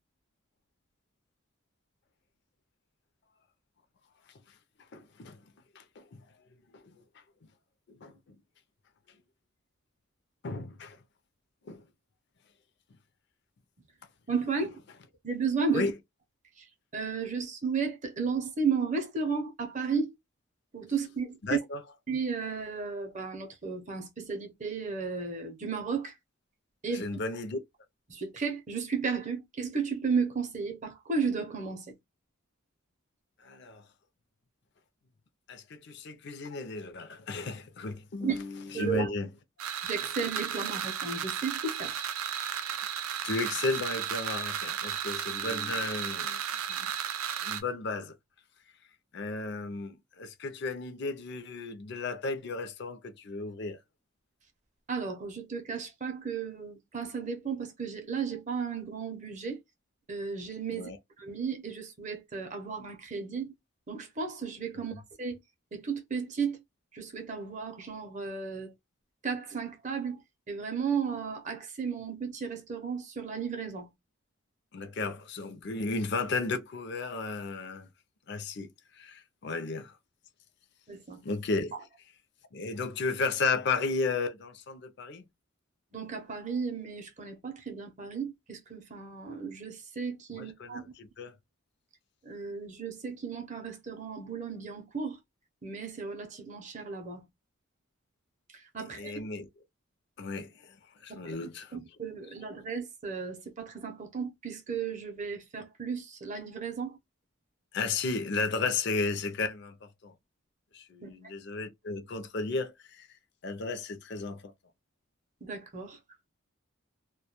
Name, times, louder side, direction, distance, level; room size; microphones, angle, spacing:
voice 1, 4.9-5.4 5.7-6.2 6.7-7.2 7.9-8.2 10.4-11.0 11.6-11.8 15.7-15.9 21.4-21.8 26.9-27.6 33.4-33.9 35.5-39.3 43.2-46.4 46.7-46.9 47.4-48.2 49.1-53.8 60.7-61.0 64.9-65.0 74.7-77.9 78.3-80.0 81.2-81.7 82.5-85.3 90.3-91.4 99.0-99.5 100.2-101.8 107.7-110.1 110.7-114.5, left 3 dB, 50° left, 0.4 m, -34 dB
voice 2, 14.3-14.8 15.2-15.9 16.6-20.1 20.7-21.6 22.1-26.2 26.8-27.2 28.1-31.9 38.2-38.4 38.7-39.1 39.8-42.0 54.9-59.6 60.1-60.9 61.2-63.5 63.9-65.4 65.7-66.6 66.9-68.8 69.2-73.9 80.9-81.2 81.7-81.8 85.9-90.8 92.2-95.2 95.6-97.3 98.5-99.3 101.1-107.0 111.0-111.1 115.4-116.0, right 5 dB, 35° right, 0.5 m, -34 dB
sound 1, 39.6-47.6, right 9 dB, 85° right, 0.4 m, -34 dB
2.2 x 2.1 x 2.9 m
head